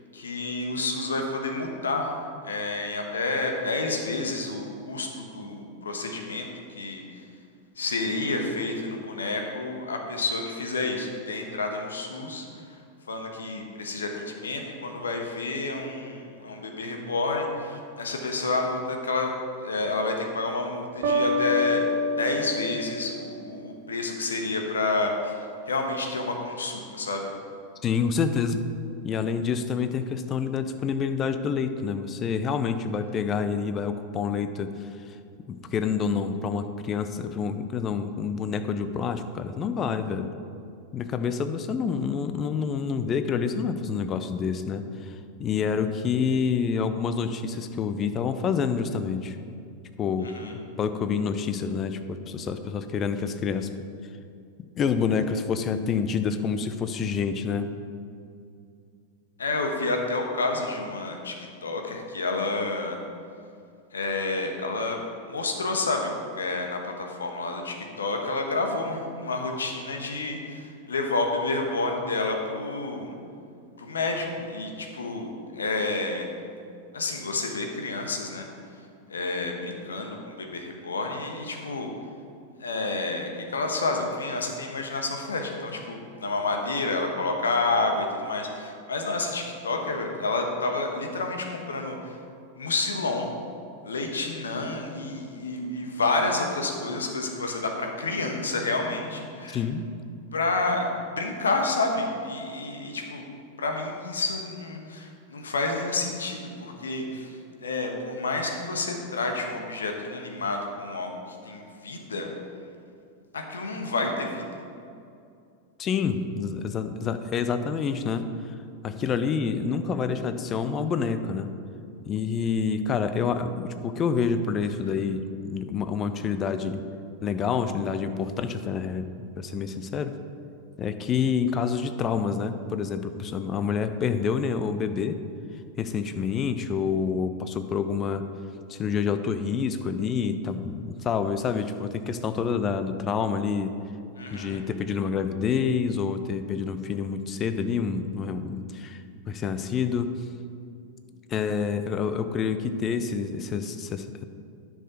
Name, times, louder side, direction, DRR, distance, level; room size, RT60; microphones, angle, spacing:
voice 1, 0.1-7.0 7.8-12.8 13.1-19.3 19.6-21.9 22.2-27.3 50.2-50.5 59.4-61.3 61.6-63.0 63.9-65.0 65.3-73.1 73.8-76.3 76.9-78.5 79.1-81.9 82.6-92.2 92.6-93.3 93.8-99.6 100.3-103.2 103.6-112.3 113.3-114.4 144.2-144.6, left 3 dB, 70° left, 3 dB, 1.1 m, -29 dB
sound 1, 21.0-23.8, left 2 dB, 55° right, 1.2 m, -27 dB
voice 2, 27.8-28.6 29.0-34.7 35.5-40.3 40.9-45.1 45.4-49.4 50.0-50.3 50.8-53.7 54.8-57.7 99.5-99.9 115.8-118.3 118.8-121.5 122.1-126.8 127.2-129.1 129.4-130.1 130.8-135.2 135.8-138.2 138.7-143.7 144.3-150.1 151.3-154.2, left 6 dB, 30° left, 9 dB, 0.6 m, -27 dB
10.0 x 6.5 x 5.1 m, 2.4 s
figure-of-eight pair, 90°, 0 cm